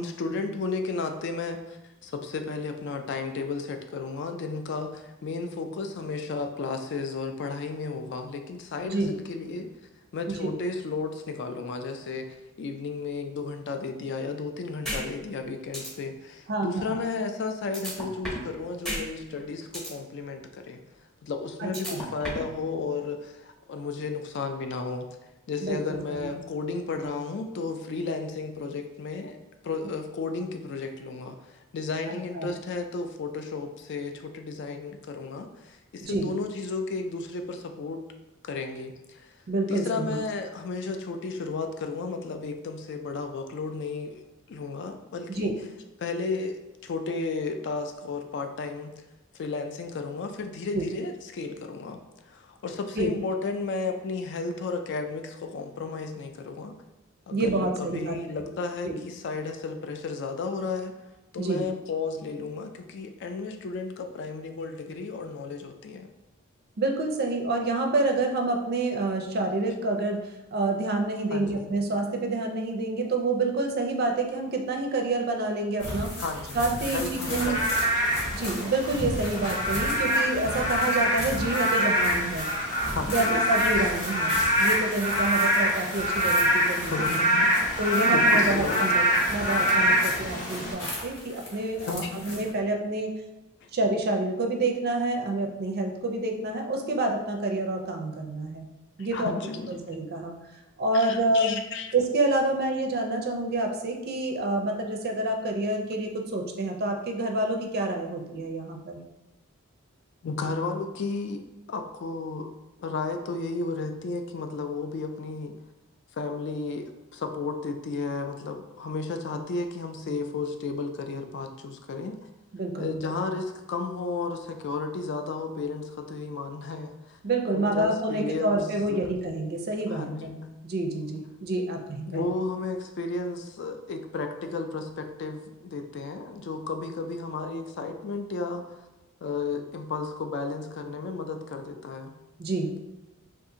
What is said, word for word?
Student होने के नाते मैं सबसे पहले अपना टाइम टेबल सेट करूँगा। दिन का मेन फ़ोकस हमेशा क्लासेस और पढ़ाई में होगा, लेकिन साइड जी, हसल के लिए मैं जी, छोटे स्लॉट्स निकालूँगा। जैसे इवनिंग में एक दो घंटा दे दिया या दो तीन घंटा दे दिया वीकेंड्स पे। हाँ, दूसरा हाँ, मैं ऐसा साइड हसल चूज़ करूँगा जो मेरी स्टडीज़ को कॉम्प्लीमेंट करे। मतलब उसमें भी कुछ अच्छा, फ़ायदा हो और और मुझे नुकसान भी ना हो। जैसे अगर बिल्कुल, मैं बिल्कुल, कोडिंग पढ़ रहा हूँ तो फ्रीलांसिंग प्रोजेक्ट में प्रो अ, कोडिंग के प्रोजेक्ट लूँगा। डिज़ाइनिंग अच्छा, इंटरेस्ट है तो फ़ोटोशॉप से छोटे डिज़ाइन करूँगा। इससे दोनों जी, चीज़ों के एक दूसरे पर सपोर्ट करेंगी। बिल्कुल तीसरा, सही मैं बात है। हमेशा छोटी शुरुआत करूँगा, मतलब एकदम से बड़ा वर्कलोड नहीं लूँगा, बल्कि जी, पहले छोटे टास्क और पार्ट टाइम फ्रीलांसिंग करूँगा, फिर जी, धीरे-धीरे स्केल करूँगा। और सबसे जी, इम्पोर्टेंट, मैं अपनी हेल्थ और एकेडमिक्स को कॉम्प्रोमाइज़ नहीं करूँगा। ये अगर बहुत सही कभी बात है। लगता है जी, कि साइड हसल प्रेशर ज़्यादा हो रहा है, तो जी। मैं पॉज़ ले लूँगा, क्योंकि एंड में स्टूडेंट का प्राइमरी गोल डिग्री और नॉलेज होती है। बिल्कुल सही और यहाँ पर अगर हम अपने अ, शारीरिक अगर अ, ध्यान नहीं हाँ देंगे, जी। अपने स्वास्थ्य पे ध्यान नहीं देंगे, तो वो बिल्कुल सही बात है कि हम कितना ही करियर बना लेंगे अपना, हाँ जी, स्वास्थ्य एक हेल्थ चीज़ नहीं मतलब जी, बिल्कुल ये सही बात कही क्योंकि ऐसा कहा जाता है जी हमें लगानी है, हाँ वरना जी, सब वीरान है। ये तो कहीं कहा जाता है काफ़ी अच्छी तरीके से कही है। तो ये मैं बहुत ज़्यादा अच्छा लग मैं बहुत सहमत करती हूँ आपकी इस बात से कि अपने अ, हाँ जी, हमें पहले अपने शरी शरीर को भी देखना है, हमें अपनी हेल्थ को भी देखना है, उसके बाद अपना करियर और काम करना है। ये तो हाँ आपने जी, बिल्कुल सही कहा और अ, इसके अलावा मैं ये जानना चाहूँगी आपसे कि अ, मतलब जैसे अगर आप करियर के लिए कुछ सोचते हैं, तो आपके घरवालों की क्या राय होती है यहाँ पर? घरवालों की आपको राय तो यही वो रहती है कि मतलब वो भी अपनी फैमिली सपोर्ट देती है, मतलब हमेशा चाहती है कि हम सेफ और स्टेबल करियर पाथ चूज़ करें। अ, बिल्कुल, जहाँ रिस्क कम हो और सिक्योरिटी ज़्यादा हो, पेरेंट्स का तो यही मानना है। बिल्कुल, उनका माँ-बाप होने के तौर पे एक्सपीरियंस, वो यही कहेंगे, सही हाँ बात है। जी, जी, जी, जी, जी, आप कहें वो कहें। हमें एक्सपीरियंस एक प्रैक्टिकल पर्सपेक्टिव देते हैं, जो कभी-कभी हमारी एक्साइटमेंट या अ, इम्पल्स को बैलेंस करने में मदद कर देता है। जी।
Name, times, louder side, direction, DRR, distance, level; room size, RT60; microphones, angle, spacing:
voice 1, 0.0-9.7 10.1-12.3 12.6-20.8 21.2-25.1 25.5-29.4 29.6-31.4 31.7-38.0 38.4-39.3 39.7-44.2 44.5-45.5 46.0-48.9 49.4-56.7 57.3-60.9 61.3-66.1 71.3-71.7 76.2-78.2 81.7-81.9 82.9-83.7 86.9-87.5 88.0-88.8 91.9-92.2 93.6-93.7 99.0-99.7 100.9-101.9 110.2-112.5 112.8-115.5 116.1-122.2 122.8-127.2 127.5-129.1 129.9-130.5 132.1-138.8 139.2-142.1, left 4 dB, 55° left, 5 dB, 0.3 m, -33 dB
sound 1, 14.8-15.0 15.4-15.5 15.7-15.9 17.7-18.5 18.8-19.0 19.4-19.9 21.7-22.5, equal, ahead, 0.6 m, -32 dB
voice 2, 16.5-17.0 21.6-22.0 25.6-26.3 32.1-32.5 36.0-36.3 39.5-40.2 45.3-45.6 50.7-50.9 52.9-53.2 57.3-58.5 58.8-59.0 61.4-61.6 66.8-76.1 76.5-77.6 78.3-82.5 83.1-87.2 87.8-89.0 89.3-93.1 93.7-98.7 99.0-99.3 99.7-100.3 100.8-101.6 101.9-109.0 122.5-123.0 127.2-130.3 130.6-132.3 142.4-142.7, right 2 dB, 50° right, 3 dB, 0.4 m, -28 dB
sound 2, 75.8-92.5, left 1 dB, 85° left, 1.1 m, -37 dB
Frog / Rain, 77.3-90.7, equal, 35° left, 0.7 m, -25 dB
2.7 x 2.4 x 3.7 m, 1.0 s
head